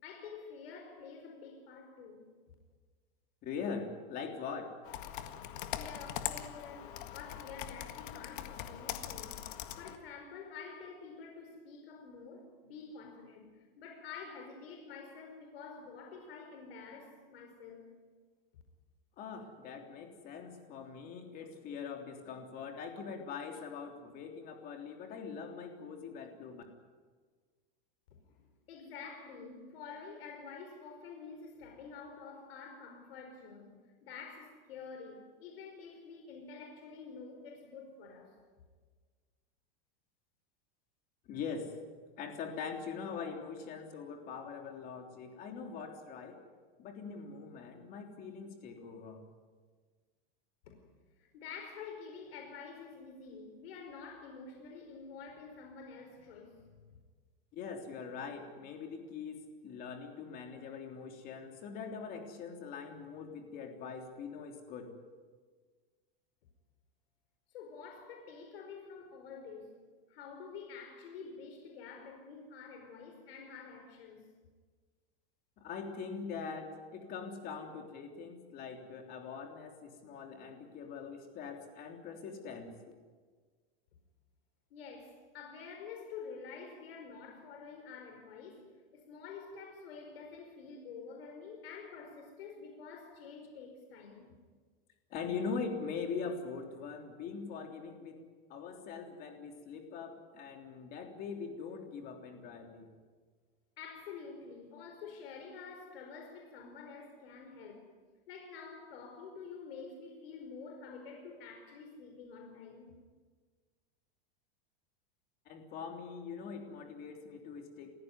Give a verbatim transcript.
I think fear plays a big part too. Fear? Like what? Fear of failure or fear that we can't succeed soon. For example, I tell people to speak up more, be confident, but I hesitate myself because what if I embarrass myself? Ah, that makes sense. For me, it's fear of discomfort. I give advice about waking up early, but I love my cozy bedroom. Exactly. Following advice often means stepping out of our comfort zone. That's scary, even if we intellectually know it's good for us. Yes, and sometimes you know our emotions overpower our logic. I know what's right, but in the moment, my feelings take over. That's why giving advice is easy. We are not emotionally involved in someone else's choice. Yes, you are right. Maybe the key is learning to manage our emotions so that our actions align more with the advice we know is good. So, what's the takeaway from all this? How do we actually bridge the gap between our advice and our actions? I think that it comes down to three things like uh, awareness, small and takeable steps, and persistence. Yes, awareness to realize we are not following our advice, small steps so it doesn't feel overwhelming, and persistence because change takes time. And you know, it may be a fourth one being forgiving with ourselves when we slip up, and that way we don't give up entirely. Absolutely. Also, sharing our struggles with someone else can help. Like now, talking to you makes me feel more committed to actually sleeping on time. And for me, you know, it motivates me to stick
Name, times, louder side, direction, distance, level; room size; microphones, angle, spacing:
voice 1, 0.0-2.3 5.7-17.9 28.2-38.3 50.6-50.8 51.2-56.8 67.5-69.8 70.1-74.3 84.7-94.3 103.8-107.9 108.3-112.9, left 5 dB, 75° left, 4.9 m, -48 dB
voice 2, 3.4-4.7 19.2-26.6 41.2-41.7 42.2-46.4 46.8-49.2 57.5-64.9 75.6-82.7 95.1-98.2 98.5-102.9 115.4-118.0, left 5 dB, 30° left, 3.4 m, -42 dB
Computer keyboard, 4.9-10.0, left 11 dB, 55° left, 1.8 m, -42 dB
29.0 x 15.0 x 9.7 m
supercardioid pair, 170°, 30 cm